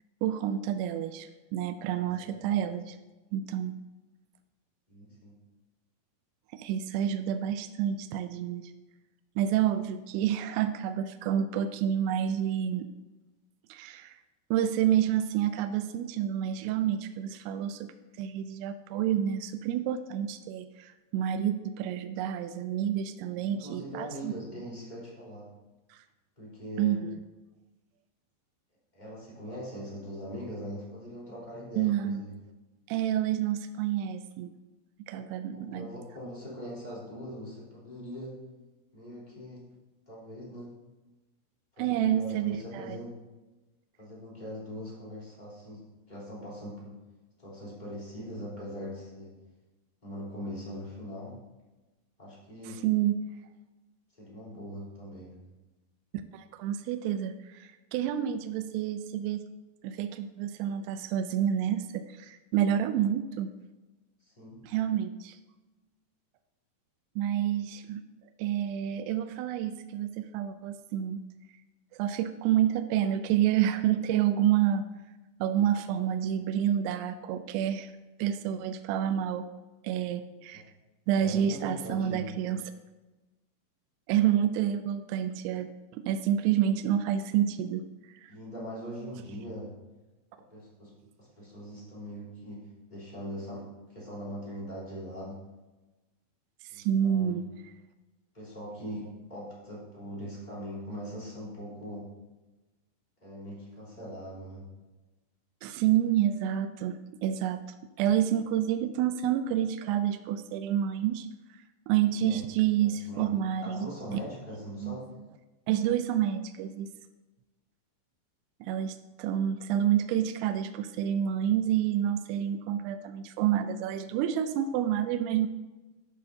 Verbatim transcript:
por conta delas, né, pra não afetar elas. Então Sim, sim. isso ajuda bastante, tadinhas. Mas é óbvio que acaba ficando um pouquinho mais de você mesmo assim acaba sentindo, mas realmente o que você falou sobre ter rede de apoio, né, é super importante ter o marido pra ajudar, as amigas também que Inclusive passam amigas, é por isso que eu ia te falar. Porque Uhum. elas se conhecem, essas duas amigas, elas poderiam trocar ideia, Não, inclusive. é, elas não se conhecem. Acaba Então, vo- quando você conhece as duas, você poderia meio que, talvez, né, fazer com é, que isso é as duas se verdade. apresentem, fazer com que as duas conversassem, que elas estão passando por situações parecidas, apesar de ser uma no começo e uma no final. Acho que Sim, seria uma boa também. é, com certeza. Porque realmente você se vê, vê que você não tá sozinho nessa, melhora muito, Sim. realmente. Mas é, eu vou falar isso que você falou, assim, só fico com muita pena. Eu queria ter alguma, alguma forma de brindar qualquer pessoa de falar mal é, da É gestação da revoltante. criança. É muito revoltante, é, é simplesmente não faz sentido. E ainda mais hoje em dia, que a pesso- as, as pessoas estão meio que deixando essa questão da maternidade de lado. Então, Sim, o pessoal que opta por esse caminho começa a ser um pouco é, meio que cancelado, né? sim, exato, exato. Elas, inclusive, estão sendo criticadas por serem mães antes de Médicas, se né? As formarem. duas são médicas, não são? As duas são médicas, isso. Elas estão sendo muito criticadas por serem mães e não serem completamente formadas. Elas duas já são formadas, mas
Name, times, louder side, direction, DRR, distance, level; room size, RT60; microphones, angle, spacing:
voice 1, 0.2-3.0 3.3-3.7 6.5-8.7 9.4-12.9 13.7-14.2 14.5-17.9 18.2-24.3 25.9-26.0 26.8-27.2 31.8-32.4 32.9-34.5 35.1-35.9 41.8-43.0 52.8-53.2 56.3-59.4 59.8-63.5 64.6-65.4 67.2-68.0 68.4-71.2 72.0-74.8 75.4-77.9 78.2-79.5 79.8-80.6 81.1-82.6 84.1-87.8 88.2-88.3 89.0-89.1 96.7-97.7 105.6-107.6 108.0-111.3 111.9-114.2 114.8-115.0 115.7-116.9 118.6-125.5, right 10 dB, 85° right, 9 dB, 2.4 m, -29 dB
voice 2, 4.9-5.3 23.4-25.5 26.4-27.0 28.9-32.4 35.5-38.4 38.9-39.6 40.1-40.7 41.8-43.2 44.0-47.0 47.4-49.4 50.0-51.4 52.2-52.8 54.2-55.4 64.2-64.6 80.5-80.6 81.2-82.3 88.3-89.8 90.3-90.9 91.2-95.4 96.7-97.3 98.3-102.1 103.2-104.7 112.1-112.5 112.8-115.1, equal, 10° left, -7 dB, 3.0 m, -41 dB
11.5 x 10.5 x 2.8 m, 1.1 s
omnidirectional pair, 5.1 m